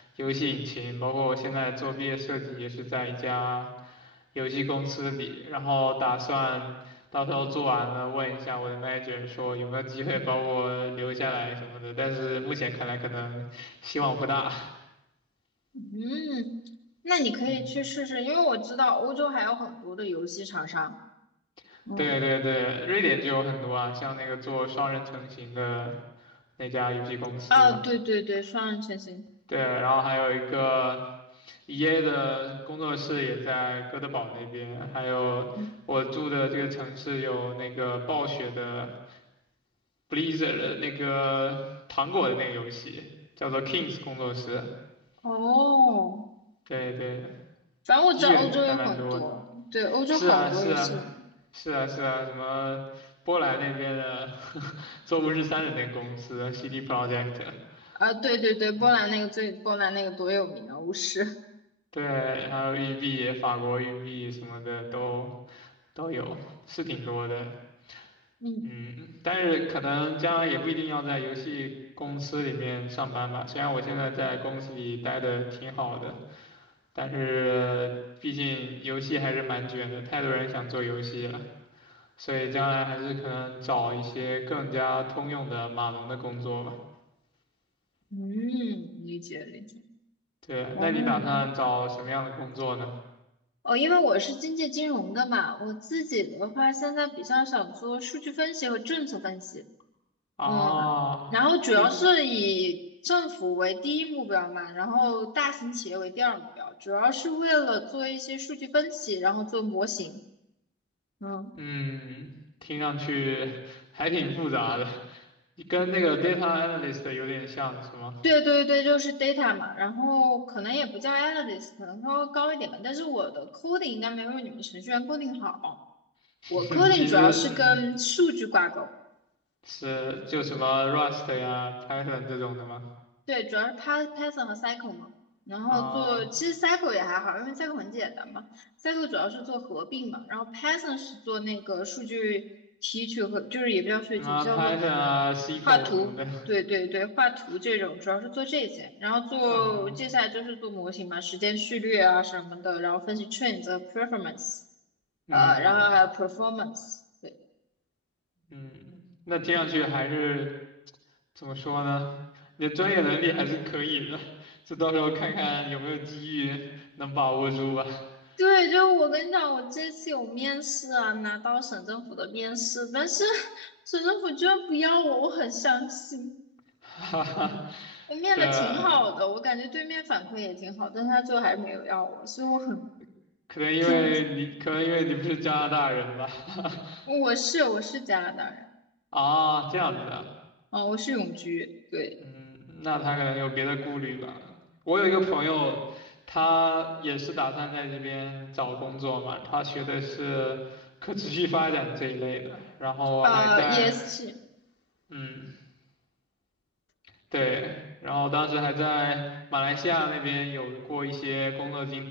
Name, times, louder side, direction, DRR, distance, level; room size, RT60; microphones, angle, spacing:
voice 1, 0.0-14.7 21.7-25.9 26.2-26.3 26.6-27.8 29.5-31.0 31.4-39.2 40.1-41.6 41.9-43.0 43.4-44.7 46.7-47.3 48.2-49.2 49.9-51.0 51.5-58.0 61.9-65.7 66.0-66.4 66.7-67.5 67.9-68.1 68.6-71.7 72.0-76.6 76.9-77.9 78.2-81.5 81.8-81.9 82.2-86.7 90.5-92.9 100.4-101.3 101.8-101.9 111.6-112.3 112.6-115.2 115.7-118.2 126.4-127.8 129.7-132.8 135.7-136.2 144.1-145.9 146.2-146.4 149.5-149.9 155.3-155.7 158.5-159.0 159.3-160.5 161.4-162.1 162.3-168.0 176.8-178.1 178.4-178.8 183.5-187.1 189.1-190.3 192.2-194.6 194.9-203.9 205.1-205.4 207.3-212.0, left 1 dB, 30° left, -2 dB, 4.5 m, -29 dB
voice 2, 15.7-16.5 17.0-20.9 21.9-22.1 27.5-29.2 35.6-35.7 45.2-46.2 47.9-51.1 58.0-61.3 68.4-68.7 88.1-89.8 90.7-91.4 93.6-99.6 100.4-100.9 101.3-102.8 103.0-110.2 111.2-111.5 118.2-125.8 126.5-128.9 133.3-135.1 135.5-138.4 138.8-142.4 142.8-144.7 145.7-146.2 146.5-154.6 155.3-157.3 168.4-176.3 178.1-182.8 183.8-184.1 187.1-188.6 190.7-192.1 203.2-204.3, left 3 dB, 70° left, 5 dB, 1.7 m, -26 dB
30.0 x 24.0 x 7.2 m, 0.83 s
head